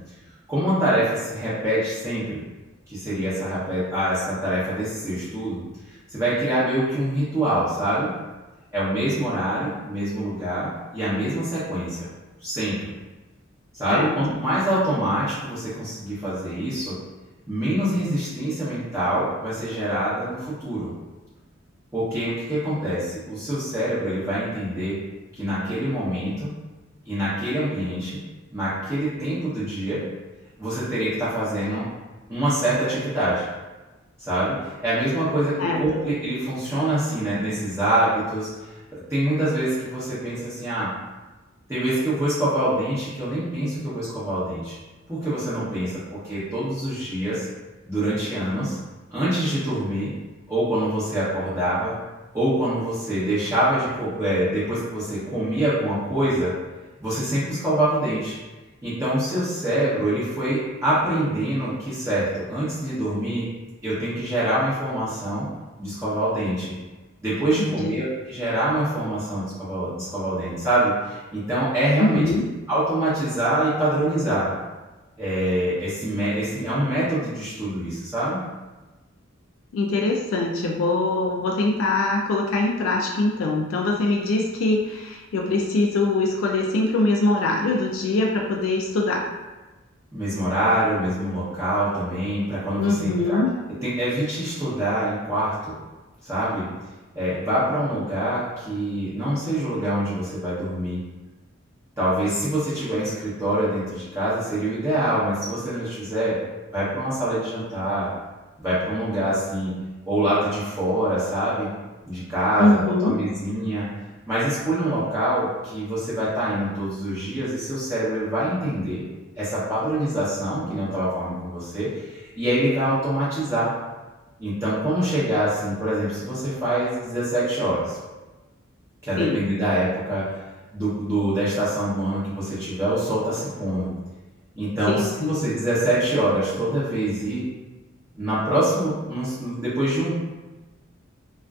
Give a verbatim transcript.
Como uma tarefa se repete sempre, que seria essa, repe- ah, essa tarefa desse seu estudo, você vai criar meio que um ritual, sabe? É o mesmo horário, mesmo lugar e a mesma sequência, sempre, sabe? Quanto mais automático você conseguir fazer isso, menos resistência mental vai ser gerada no futuro. Porque o que, que acontece? O seu cérebro ele vai entender que naquele momento e naquele ambiente, naquele tempo do dia, você teria que estar fazendo uma certa atividade, sabe? É a mesma coisa que o É. corpo ele ele funciona assim, né? Nesses hábitos. Tem muitas vezes que você pensa assim, ah, tem vezes que eu vou escovar o dente que eu nem penso que eu vou escovar o dente. Por que você não pensa? Porque todos os dias, durante anos, antes de dormir, ou quando você acordava, ou quando você deixava de, co- eh, depois que você comia alguma coisa, você sempre escovava o dente. Então, o seu cérebro ele foi aprendendo que, certo, antes de dormir, eu tenho que gerar uma informação de escovar o dente. Depois de comer, eu Entendi. tenho que gerar uma informação de escovar, o- de escovar o dente, sabe? Então, é Uhum. realmente automatizar e padronizar. É, esse, mé- esse é um método de estudo isso, sabe? Interessante, eu vou vou tentar colocar em prática então. Então você me diz que eu preciso escolher sempre o mesmo horário do dia para poder estudar. Mesmo horário, mesmo local também, para quando você entrar. Uhum. Tem- Evite estudar em quarto, sabe? É, vá para um lugar que não seja o lugar onde você vai dormir. Talvez se você tiver um escritório dentro de casa seria o ideal, mas se você não tiver, vai para uma sala de jantar, vai para um lugar assim, ou lado de fora, sabe? De casa, bota uma Uhum. mesinha, mas escolha um local que você vai estar indo todos os dias e seu cérebro vai entender essa padronização, que não estava falando com você, e aí ele vai automatizar. Então, quando chegar assim, por exemplo, se você faz dezessete horas, que a Sim. depender da época do, do- da estação do ano que você tiver, o sol está se pondo. Então, Sim, se sim. você dezessete horas toda vez ir, na próxima, no- depois de um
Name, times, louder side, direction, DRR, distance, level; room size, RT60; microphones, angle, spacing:
voice 1, 0.5-2.4 2.9-5.6 6.1-8.1 8.7-12.1 12.4-12.8 13.7-17.0 17.5-20.9 21.9-25.0 25.4-26.5 27.1-28.1 28.5-30.0 30.6-31.9 32.3-33.5 34.2-40.9 41.7-44.8 45.1-47.5 47.8-48.8 49.1-50.1 50.5-51.9 52.3-56.5 57.0-58.4 58.8-63.5 63.8-65.5 65.8-66.7 67.2-72.2 72.7-74.5 75.2-78.4 90.1-93.4 93.8-95.7 96.2-96.7 97.1-101.0 102.0-106.4 106.7-108.1 108.6-109.7 110.1-111.7 112.1-113.9 114.3-119.0 119.4-123.7 124.4-128.0 129.0-130.3 130.7-133.9 134.6-137.4 138.1-140.1, right 1 dB, 15° right, -12 dB, 0.6 m, -25 dB
voice 2, 67.6-67.9 72.0-72.4 79.7-89.2 92.8-93.5 112.6-113.2 129.2-129.4 134.9-135.3, left 2 dB, 75° left, 0 dB, 0.3 m, -22 dB
2.4 x 2.4 x 2.3 m, 1.2 s
head